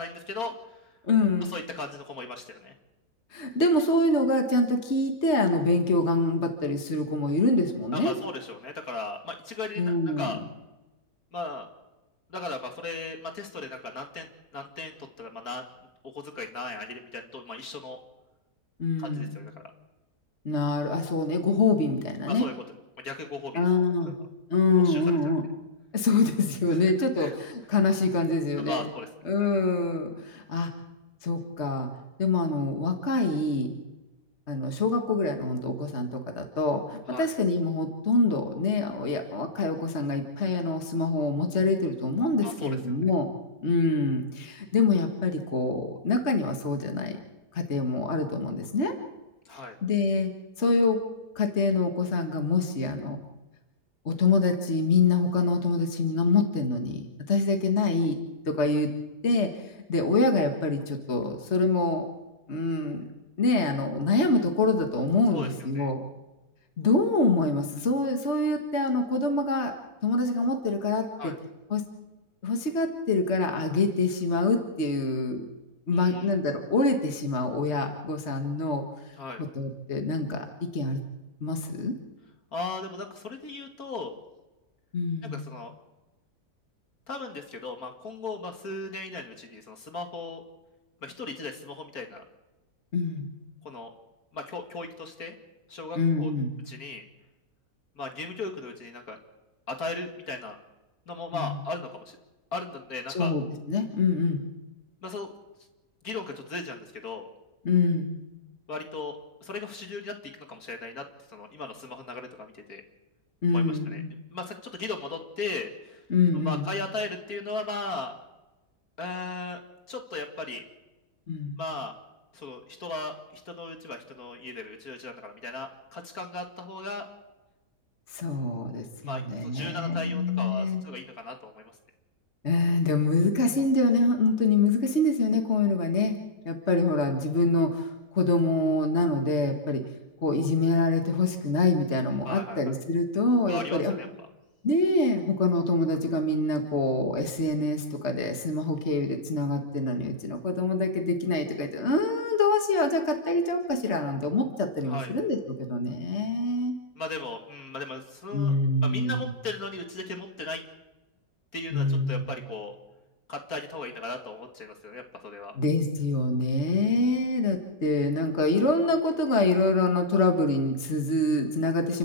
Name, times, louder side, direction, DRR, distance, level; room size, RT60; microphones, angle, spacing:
voice 1, 0.0-0.9 1.5-2.7 7.9-10.4 11.3-11.7 12.3-15.6 16.0-18.0 19.0-19.5 22.3-22.5 23.0-23.6 24.0-24.1 24.8-25.0 26.7-26.8 27.2-27.3 28.6-29.1 37.1-37.3 42.4-42.8 49.4-49.8 65.3-65.5 65.7-65.9 71.2-71.4 75.9-76.3 79.2-79.4 82.5-84.1 85.2-85.7 87.1-90.4 91.0-92.2 93.6-93.9 94.3-95.3 95.7-96.3 96.7-97.0 98.0-99.2 99.7-100.6 101.1-102.2 102.5-103.3 105.0-105.3 106.0-107.3 108.7-112.8 113.5-114.0 114.3-116.0 116.3-118.1 119.0-119.6 119.9-120.6 121.6-121.9 122.3-127.1 129.0-131.7 142.2-142.7 143.5-144.1 154.9-155.1 157.0-158.5 158.8-160.6 161.5-162.7 163.3-165.6, left 3 dB, 55° left, 4 dB, 2.7 m, -37 dB
voice 2, 1.1-1.5 3.3-8.1 9.8-10.3 18.8-19.3 20.5-22.5 23.5-24.1 24.5-25.4 25.9-28.8 29.3-30.7 31.2-31.9 32.2-33.8 34.5-43.3 43.6-47.2 47.5-49.0 49.8-50.3 50.6-51.0 51.4-53.2 54.1-58.2 58.5-58.9 59.2-62.1 62.5-63.0 63.4-66.1 66.8-69.8 70.0-71.3 71.7-71.9 72.4-75.5 75.9-78.8 79.6-81.0 81.4-82.0 84.9-85.4 92.9-93.3 96.0-96.5 101.3-101.6 103.1-104.4 107.7-108.1 113.4-114.1 116.1-116.7 121.3-121.6 128.1-130.8 132.4-136.2 136.5-139.8 140.2-143.9 144.6-156.8 158.3-159.2 161.7-162.2 165.6-172.0, left 3 dB, 40° left, 4 dB, 2.0 m, -25 dB
29.0 x 12.5 x 8.2 m, 1.1 s
omnidirectional pair, 1.8 m